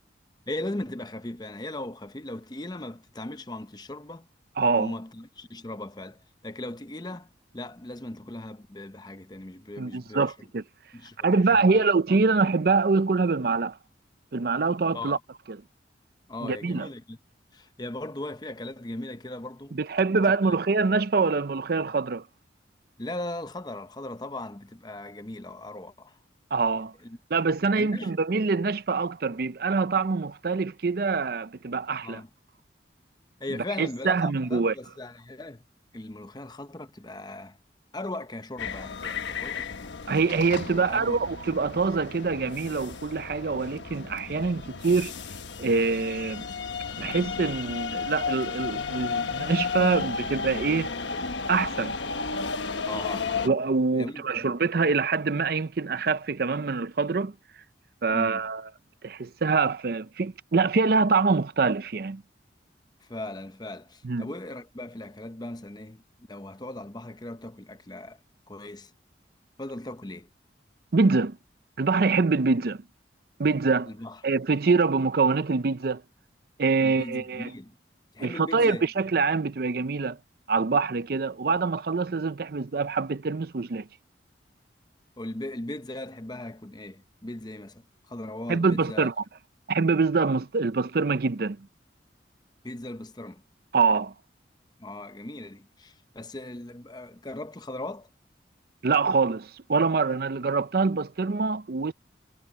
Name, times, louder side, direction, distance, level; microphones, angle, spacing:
voice 1, 0.5-4.3 4.7-7.3 7.5-10.3 10.9-11.8 14.9-15.2 16.3-17.2 17.5-19.8 20.4-20.6 23.0-26.2 27.0-27.2 27.8-28.2 32.0-32.3 33.4-35.6 35.9-37.6 37.9-39.7 40.7-41.2 52.9-53.4 53.9-54.5 58.1-58.4 63.0-66.0 66.3-68.2 68.5-68.9 69.6-70.3 73.9-74.2 76.8-77.7 78.1-78.8 85.2-89.1 92.6-93.4 94.8-98.1, left 1 dB, 20° left, 0.8 m, -38 dB
voice 2, 4.6-4.9 9.8-10.6 11.2-13.8 14.3-15.2 15.5-15.6 16.4-16.9 19.7-22.2 26.5-26.9 27.3-32.2 33.5-34.7 40.1-45.1 45.6-46.5 47.0-50.9 51.5-52.0 53.4-57.3 58.0-58.7 59.0-62.2 64.0-64.3 70.9-71.4 71.8-72.8 73.4-73.9 74.2-76.0 76.6-77.5 78.2-80.2 80.5-83.9 88.5-89.2 89.7-91.6 93.7-94.1 98.8-101.9, right 4 dB, 55° right, 0.5 m, -25 dB
sound 1, 38.6-53.5, left 5 dB, 75° left, 1.2 m, -33 dB
head